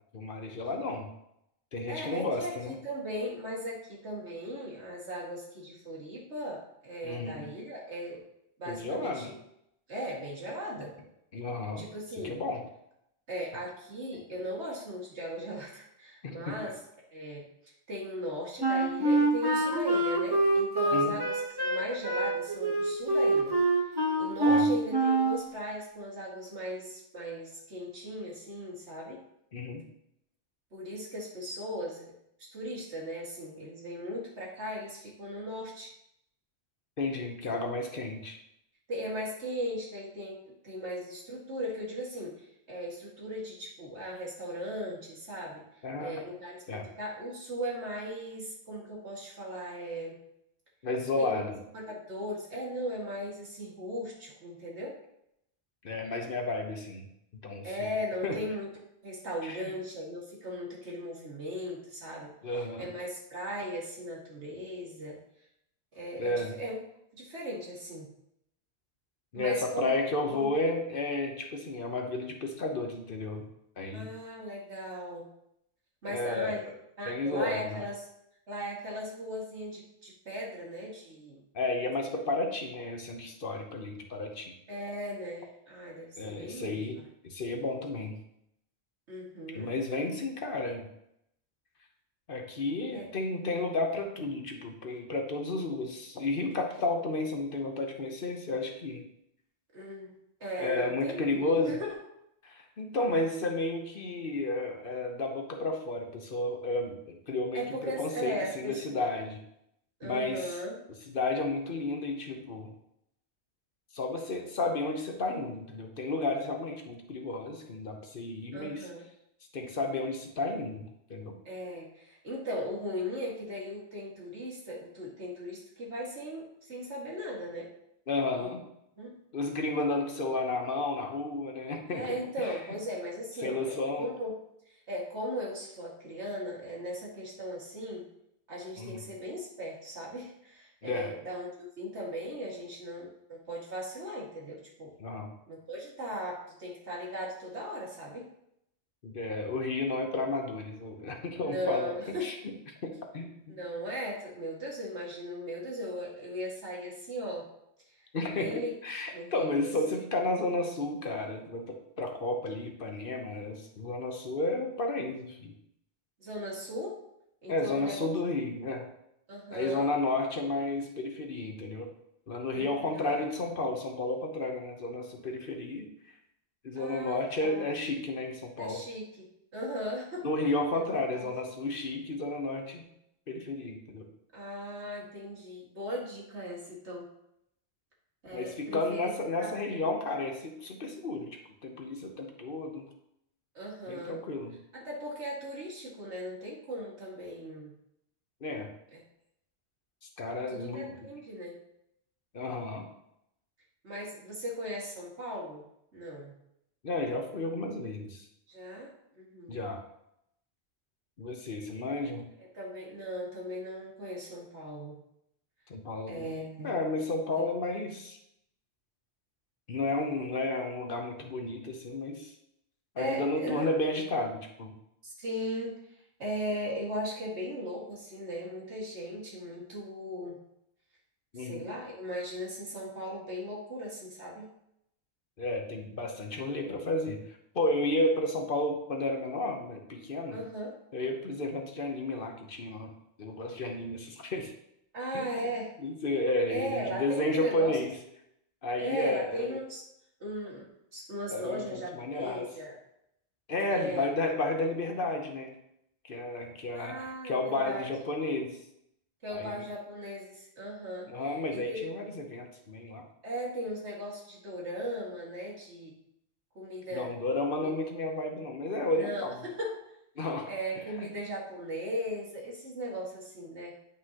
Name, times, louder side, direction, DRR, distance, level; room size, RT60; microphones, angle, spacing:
voice 1, 0.1-1.1 1.7-2.7 7.0-7.5 8.7-9.3 11.3-11.9 12.2-12.6 16.2-16.5 20.9-21.2 24.5-24.6 29.5-29.9 37.0-38.4 45.8-46.2 46.7-46.9 50.8-51.6 55.8-57.1 57.4-57.9 58.2-58.4 59.4-59.6 62.4-62.9 66.2-66.6 69.3-73.4 73.8-74.1 76.1-76.5 77.1-77.8 81.5-84.5 86.2-88.1 89.5-90.9 92.3-99.1 100.6-101.8 102.4-109.4 110.0-110.6 111.1-112.7 113.9-118.9 119.5-121.4 128.1-128.6 129.3-132.5 133.4-134.1 138.8-139.0 140.8-141.1 145.0-145.3 149.0-151.9 152.2-152.3 152.8-153.5 158.1-158.5 158.8-165.5 167.5-168.9 169.5-171.9 172.3-175.9 176.6-178.8 180.2-182.9 183.3-184.1 188.3-192.9 193.9-194.6 198.4-198.7 200.2-201.1 202.3-202.9 206.8-208.2 209.5-209.8 211.2-212.2 215.7-216.3 216.6-218.2 219.7-222.3 223.0-224.7 231.3-231.7 235.4-237.2 237.5-240.4 240.9-242.9 243.2-244.5 245.1-245.5 245.8-247.9 248.6-249.6 251.3-252.5 253.5-255.6 256.0-258.6 259.3-259.6 261.1-263.1 266.9-269.4 270.2-270.5 271.0-271.1, left 2 dB, 55° left, 3 dB, 1.1 m, -32 dB
voice 2, 1.9-8.2 8.6-9.4 9.9-10.9 11.8-12.4 13.3-16.8 17.1-17.4 17.9-23.6 24.2-29.2 30.7-32.1 32.5-35.9 38.9-40.4 40.6-45.6 46.0-50.2 51.2-51.4 51.7-55.0 57.6-58.7 59.0-65.2 65.9-66.8 67.1-68.1 69.3-69.9 70.3-70.5 73.9-75.3 76.0-76.6 77.0-78.1 78.5-81.4 84.7-87.0 89.1-89.7 92.9-93.1 99.7-100.1 100.4-102.0 107.5-108.8 110.0-110.8 118.5-119.1 121.5-127.7 128.4-128.5 129.0-129.2 131.9-134.4 134.7-138.1 138.5-144.9 145.5-148.2 151.4-152.3 153.5-157.5 158.0-158.7 159.1-159.7 166.2-167.0 167.4-168.0 169.3-169.9 172.5-172.7 172.9-173.2 176.8-177.7 178.6-180.3 181.2-181.3 184.3-187.1 188.2-189.1 189.4-189.5 193.5-194.2 194.7-197.7 198.9-199.0 200.5-201.6 203.8-205.6 205.9-206.3 208.5-209.6 212.4-214.9 216.1-216.7 217.3-217.4 223.0-223.7 225.0-225.7 226.2-230.4 231.3-234.4 240.3-240.7 244.9-245.7 246.5-247.8 248.8-249.8 250.2-250.7 250.9-252.8 253.7-254.1 256.7-257.9 259.2-261.1 261.5-261.8 263.2-265.9 266.6-267.2 267.6-267.7 268.9-269.8 270.5-273.8, equal, 80° right, -3 dB, 2.3 m, -38 dB
Wind instrument woodwind instrument, 18.6-25.4, right 2 dB, 25° right, 0.9 m, -26 dB
9.7 x 5.4 x 2.9 m, 0.77 s
omnidirectional pair, 1.1 m